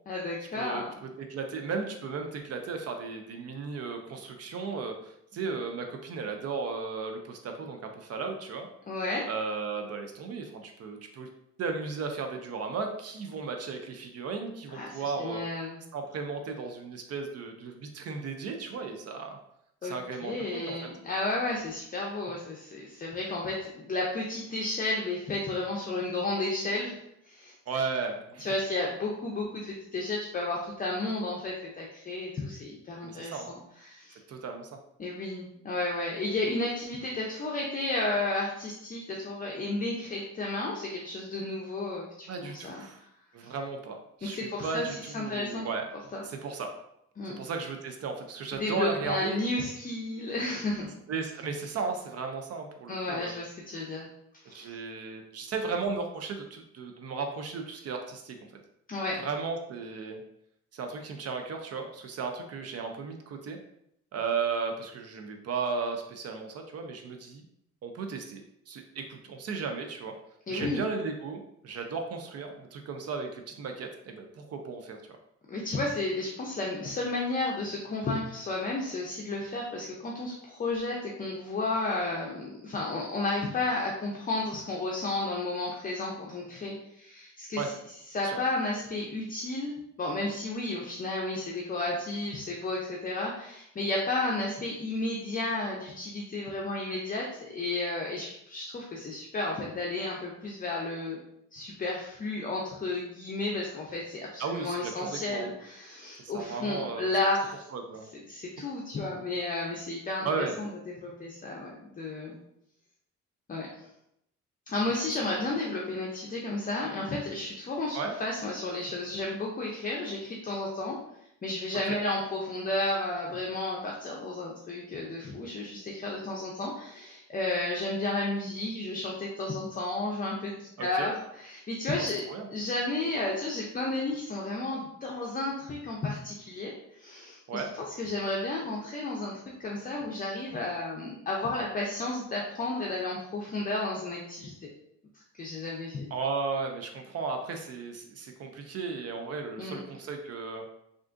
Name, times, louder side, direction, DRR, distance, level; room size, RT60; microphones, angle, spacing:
voice 1, 0.1-1.0 8.9-9.3 14.7-15.8 19.8-27.0 27.3-27.5 28.4-34.2 35.0-42.8 43.4-43.5 44.2-44.9 45.1-45.7 46.1-46.2 47.2-47.4 48.5-50.9 52.9-54.1 54.4-54.7 58.9-59.2 70.5-70.8 75.5-87.7 88.1-101.2 101.5-107.6 108.3-112.4 113.5-113.9 114.7-121.0 121.4-132.2 132.5-136.7 137.0-137.4 137.8-144.7 145.3-146.1 149.6-149.8, left 2 dB, 30° left, -2 dB, 0.5 m, -32 dB
voice 2, 1.2-8.7 9.3-11.3 11.6-15.4 15.9-19.4 19.8-20.7 27.7-28.5 33.0-33.5 34.3-34.7 42.3-43.0 43.3-45.8 46.2-46.7 47.4-49.4 51.1-53.3 54.5-58.4 59.2-60.2 60.7-63.6 64.1-67.4 67.8-70.1 70.5-75.0 87.6-87.7 88.2-88.4 104.4-105.5 106.2-107.1 107.7-108.1 110.2-110.5 117.9-118.1 121.9-122.0 130.8-131.2 132.3-132.5 137.5-137.7 146.1-150.7, right 4 dB, 55° right, 5 dB, 0.5 m, -35 dB
3.4 x 2.5 x 2.5 m, 0.77 s
cardioid pair, 90°, 30 cm